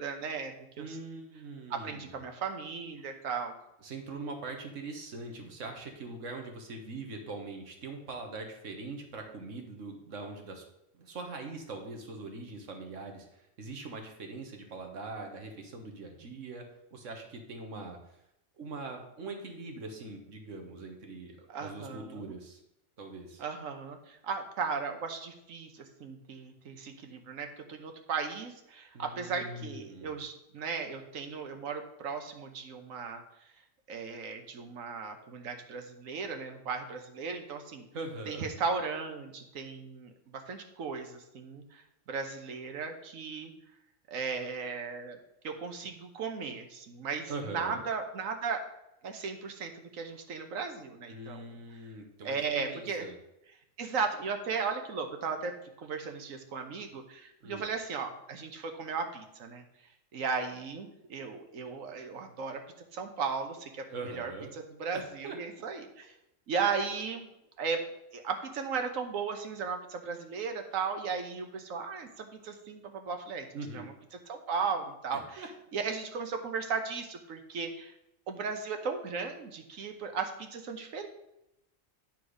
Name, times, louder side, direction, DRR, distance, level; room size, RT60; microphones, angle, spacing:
voice 1, 0.0-1.0 1.7-3.5 21.5-22.3 23.4-33.2 33.9-37.8 38.3-41.8 42.1-43.5 44.1-45.2 45.4-48.6 49.0-51.6 52.2-53.1 53.8-55.5 55.8-59.6 60.1-62.6 62.9-66.1 66.5-67.3 67.6-67.8 68.1-73.5 73.7-73.9 74.3-75.4 75.7-77.9 78.3-81.1, right 5 dB, 85° right, 5 dB, 1.4 m, -36 dB
voice 2, 0.8-2.1 3.8-10.6 10.9-16.6 16.9-18.0 18.6-22.6 23.0-23.4 28.9-30.1 37.9-38.5 47.3-47.8 51.1-53.1 57.4-57.7 63.9-64.5 64.9-65.4 73.5-73.9 75.1-75.5, right 3 dB, 70° right, 3 dB, 1.6 m, -42 dB
9.7 x 4.5 x 5.0 m, 0.85 s
omnidirectional pair, 1.4 m